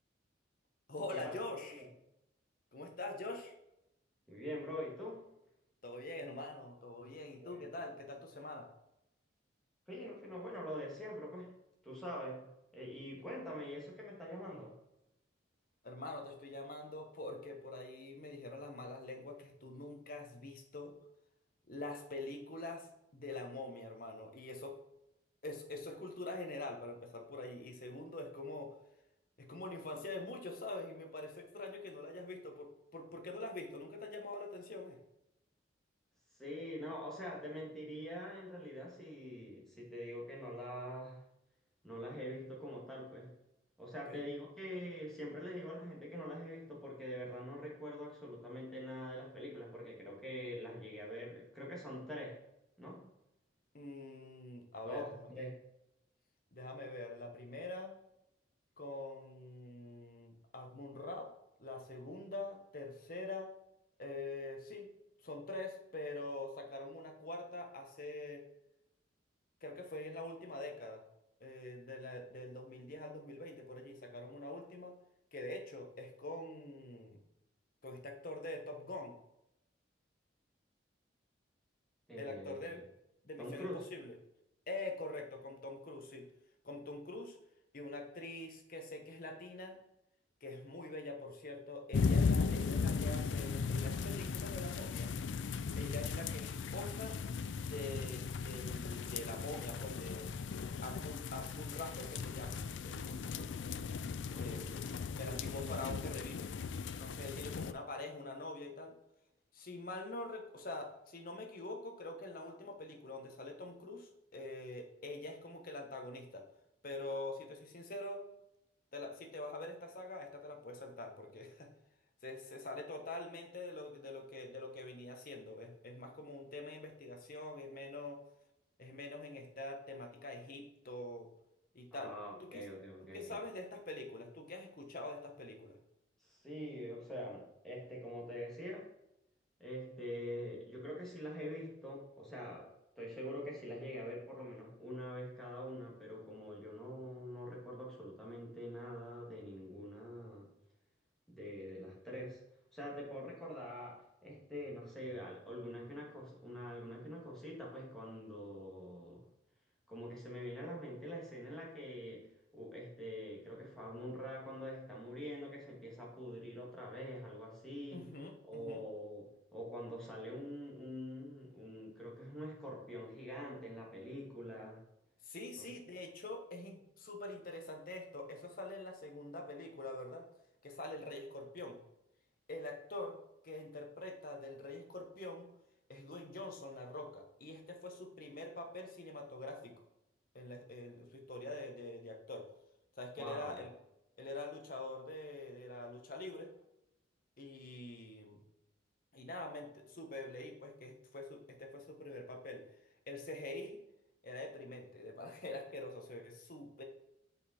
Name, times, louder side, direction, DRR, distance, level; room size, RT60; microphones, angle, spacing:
voice 1, 0.9-1.9 2.7-3.5 5.8-8.7 15.8-20.9 21.7-22.9 23.1-24.8 25.4-28.7 29.4-35.0 44.1-44.2 53.7-55.5 56.5-58.0 58.8-61.3 61.6-63.5 64.0-64.9 65.2-68.4 69.6-71.0 71.4-75.0 75.3-77.2 77.8-79.2 82.2-82.8 83.2-84.1 84.7-86.3 86.6-87.4 87.7-89.8 90.4-95.1 95.7-97.2 97.5-100.3 100.8-103.7 104.3-104.9 105.2-106.5 107.0-109.0 109.5-116.5 116.8-118.2 118.9-121.7 122.2-128.2 128.8-131.3 131.7-132.1 132.4-132.6 133.1-135.8 167.9-168.8 175.2-180.3 180.6-181.8 182.5-183.2 183.4-185.5 185.9-189.7 190.3-192.5 193.0-193.7 194.2-196.5 197.4-198.4 199.1-203.8 204.2-206.8, left 2 dB, 50° left, 4 dB, 1.2 m, -45 dB
voice 2, 4.3-5.3 7.4-7.8 9.9-11.5 11.8-14.7 36.4-41.2 41.8-43.3 43.8-52.4 52.8-53.1 54.9-55.6 82.1-82.8 83.4-83.9 104.3-104.8 131.9-133.4 136.2-138.9 139.6-150.5 151.3-152.4 152.7-159.3 159.9-168.1 168.5-174.8 175.6-175.7 193.2-193.6, equal, 5° left, -4 dB, 2.1 m, -45 dB
sound 1, 91.9-107.7, left 5 dB, 80° left, 0.4 m, -37 dB
6.7 x 5.3 x 4.3 m, 0.85 s
head